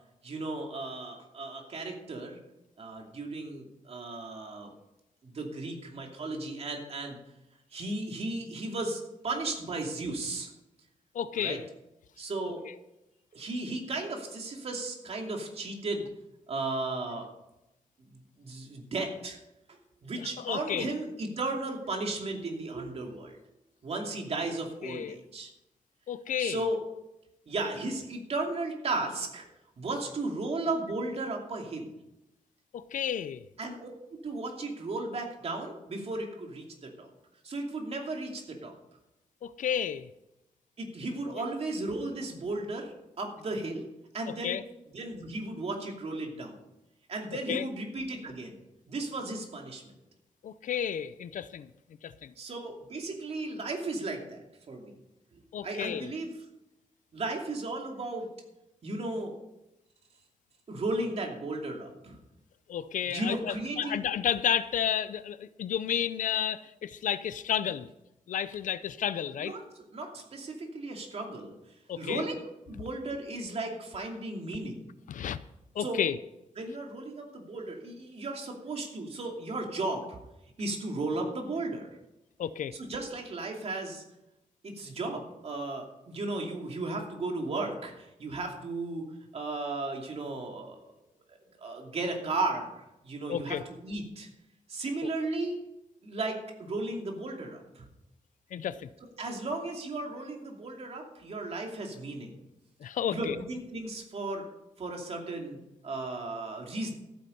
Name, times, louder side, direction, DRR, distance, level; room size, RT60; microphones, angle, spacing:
voice 1, 0.2-2.4 2.8-4.7 5.2-7.2 7.7-10.5 11.4-11.6 12.2-12.7 13.3-16.1 16.5-17.3 18.1-19.4 19.7-23.4 23.8-25.5 26.4-26.8 27.5-29.4 29.8-31.9 33.6-33.9 34.2-37.1 37.4-38.7 40.8-43.8 44.1-44.6 44.9-46.6 47.1-48.6 48.9-50.0 52.4-54.9 55.6-56.3 57.1-58.3 58.8-59.3 60.7-62.2 63.0-64.0 69.4-69.6 69.9-71.5 72.0-72.3 72.7-74.9 75.8-76.0 76.6-80.2 80.6-81.9 82.7-84.0 84.6-89.0 89.3-90.8 91.3-92.7 93.0-94.3 94.7-95.6 96.0-97.9 99.2-102.3 103.1-104.5 104.8-106.9, right 2 dB, 50° right, 2 dB, 2.6 m, -35 dB
voice 2, 11.1-11.6 20.4-20.9 24.8-25.2 26.1-26.6 32.7-33.4 39.4-40.1 41.3-41.4 44.4-44.6 47.5-47.7 50.4-51.7 52.0-52.3 55.5-56.1 62.7-67.9 68.3-69.5 71.9-72.2 75.1-75.4 75.7-76.2 82.4-82.8 93.3-93.6 98.5-98.9 102.8-103.4, left 9 dB, 85° left, 15 dB, 0.6 m, -31 dB
14.0 x 8.9 x 5.4 m, 0.90 s
wide cardioid pair, 145°, 13 cm